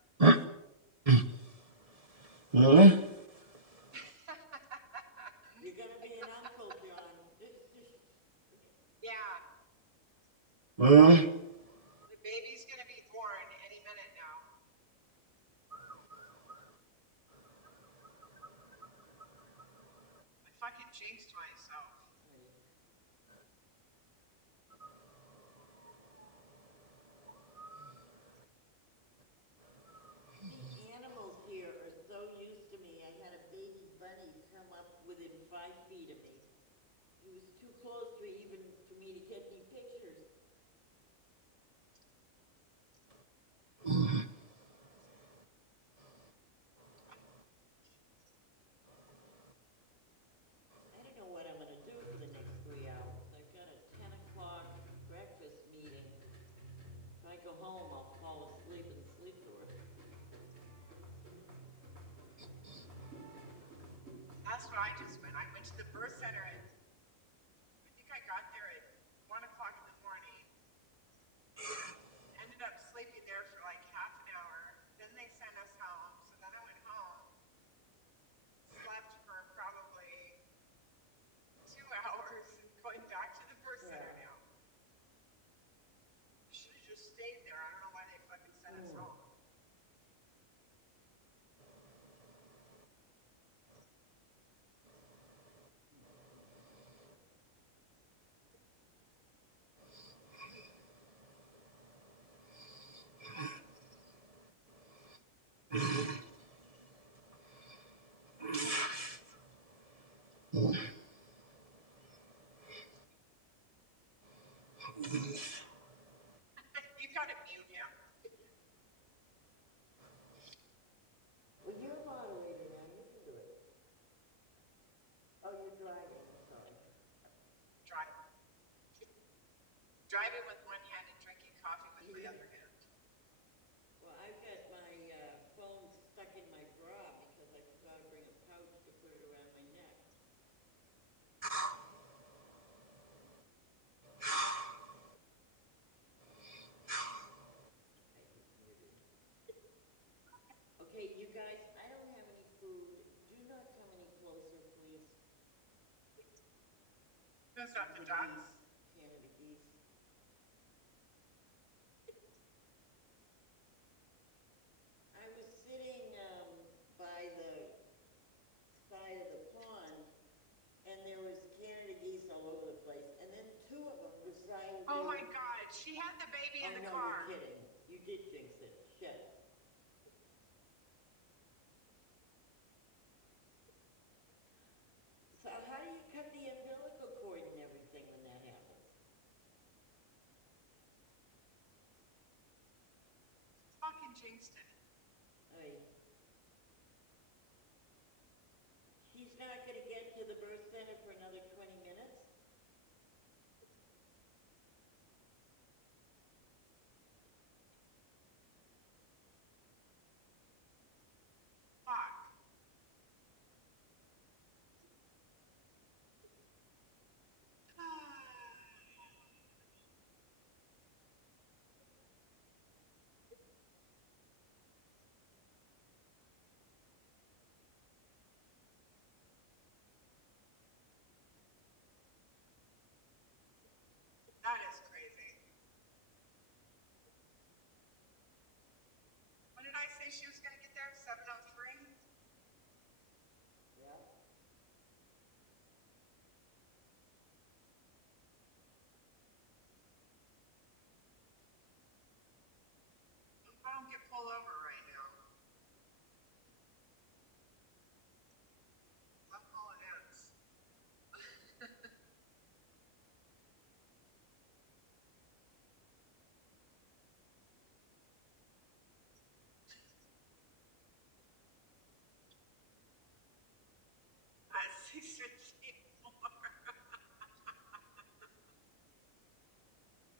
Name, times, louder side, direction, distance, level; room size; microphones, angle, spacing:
voice 1, 1.1-1.5 1.9-3.9 10.8-11.3 15.7-16.6 18.4-18.9 19.3-20.0 24.8-24.9 25.8-26.3 27.2-28.1 29.9-30.8 43.8-44.3 62.6-62.9 71.6-72.0 78.7-78.9 99.9-100.7 102.5-103.7 105.0-105.2 105.7-106.4 107.4-108.0 108.4-109.4 110.5-111.0 112.6-112.9 114.8-115.7 141.4-142.0 144.2-145.0 146.4-147.5, right 3 dB, 30° right, 1.1 m, -30 dB
voice 2, 3.9-5.7 9.0-9.4 12.1-14.4 20.6-21.9 47.1-47.2 64.4-66.6 68.1-68.8 69.3-70.4 72.3-77.2 78.8-79.0 79.3-80.3 81.7-84.4 86.5-89.1 116.7-117.9 120.3-120.6 127.9-128.1 130.1-132.7 157.6-158.3 174.9-177.3 193.8-194.6 211.9-212.1 217.8-219.4 234.4-235.4 239.6-241.9 253.4-255.1 259.3-260.3 261.1-261.9 269.7-269.9 274.5-275.7 276.0-277.0 277.5-277.8, right 2 dB, 90° right, 4.0 m, -47 dB
voice 3, 5.6-8.2 8.5-8.7 22.2-22.6 30.5-36.4 37.2-40.2 50.9-56.2 57.2-59.7 83.8-84.2 88.7-89.0 95.9-97.3 121.6-123.4 125.4-127.0 132.0-132.4 134.0-139.9 148.1-149.0 150.8-155.0 157.8-158.4 158.9-159.7 165.1-167.7 168.9-170.0 170.8-175.2 176.6-179.2 184.5-184.8 185.3-188.8 195.5-195.9 199.0-202.3 243.8-244.0, left 1 dB, 40° left, 4.7 m, -52 dB
sound 1, 52.0-53.6 53.9-55.5 55.8-57.4 57.7-66.6, right 1 dB, 50° right, 6.5 m, -53 dB
28.5 x 18.0 x 8.0 m
omnidirectional pair, 1.4 m